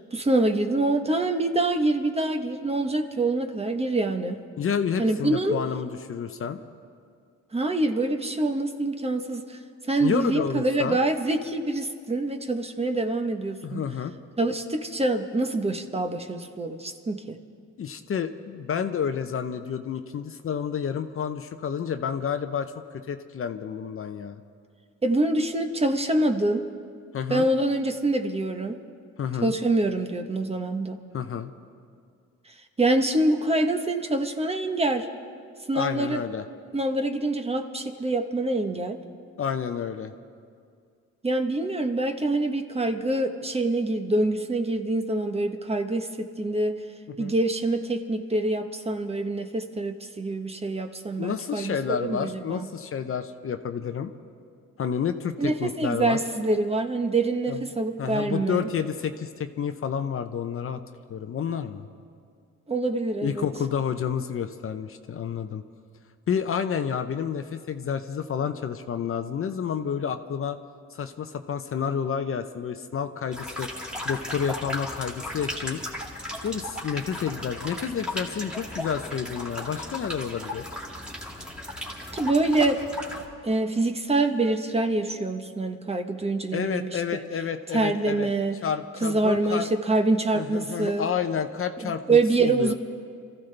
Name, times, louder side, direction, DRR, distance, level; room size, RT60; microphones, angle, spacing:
voice 1, 0.1-4.4 5.0-5.6 7.5-9.6 9.9-13.8 14.4-17.4 25.0-26.6 27.3-28.8 29.4-31.0 32.8-35.1 35.7-36.2 36.7-39.0 41.2-46.8 47.2-52.7 55.4-58.7 62.7-63.4 82.1-82.8 83.4-87.0 87.7-88.6 89.0-91.1 91.8-92.7, right 2 dB, 20° right, 6 dB, 1.1 m, -25 dB
voice 2, 4.6-6.6 10.0-11.0 13.6-14.1 17.8-24.4 27.1-27.5 29.2-29.5 31.1-31.5 35.7-36.5 39.4-40.1 47.2-47.3 51.2-54.1 54.8-56.2 57.5-57.6 58.0-60.8 61.1-61.9 63.2-65.6 66.3-70.6 70.9-75.8 76.4-80.6 86.5-88.3 88.6-89.7 90.3-92.7, left 7 dB, 45° left, 8 dB, 0.8 m, -30 dB
sound 1, 73.3-83.2, left 1 dB, 5° right, 2.3 m, -35 dB
26.5 x 14.5 x 3.4 m, 2.2 s
cardioid pair, 90°, 30 cm